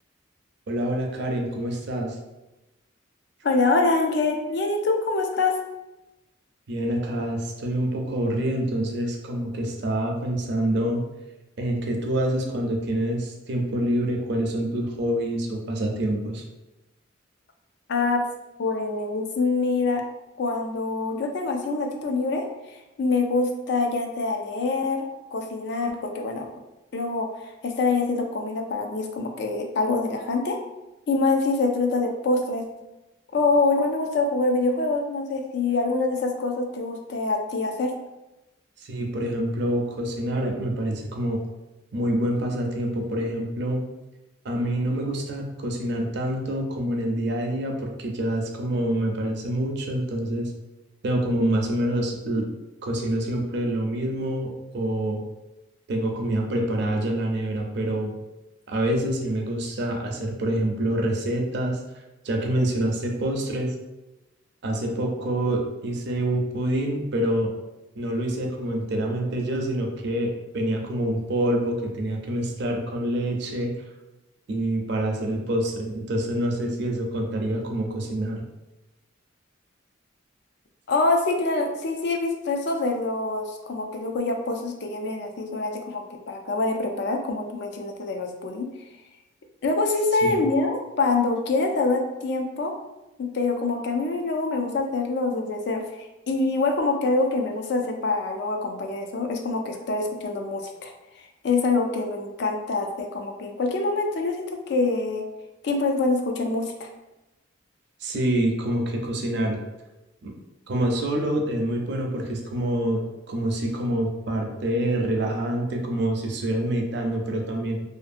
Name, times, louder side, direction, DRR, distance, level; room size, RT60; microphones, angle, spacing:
voice 1, 0.7-2.2 6.7-11.0 11.6-16.4 38.8-41.4 41.9-43.8 44.4-50.5 51.0-52.4 52.8-55.2 55.9-58.1 58.7-61.8 62.2-63.7 64.6-67.5 68.0-73.7 74.5-78.4 90.2-90.4 108.0-109.6 110.2-110.3 110.7-117.8, right 1 dB, 60° right, 1 dB, 0.5 m, -26 dB
voice 2, 3.4-5.5 17.9-18.2 18.6-20.0 20.4-22.4 23.0-26.5 26.9-27.3 27.6-30.6 31.1-32.6 33.3-37.9 80.9-88.7 89.6-92.7 93.2-95.9 96.3-100.9 101.4-105.2 105.6-106.9, left 3 dB, 60° left, 3 dB, 0.4 m, -25 dB
2.5 x 2.5 x 2.5 m, 1.0 s
head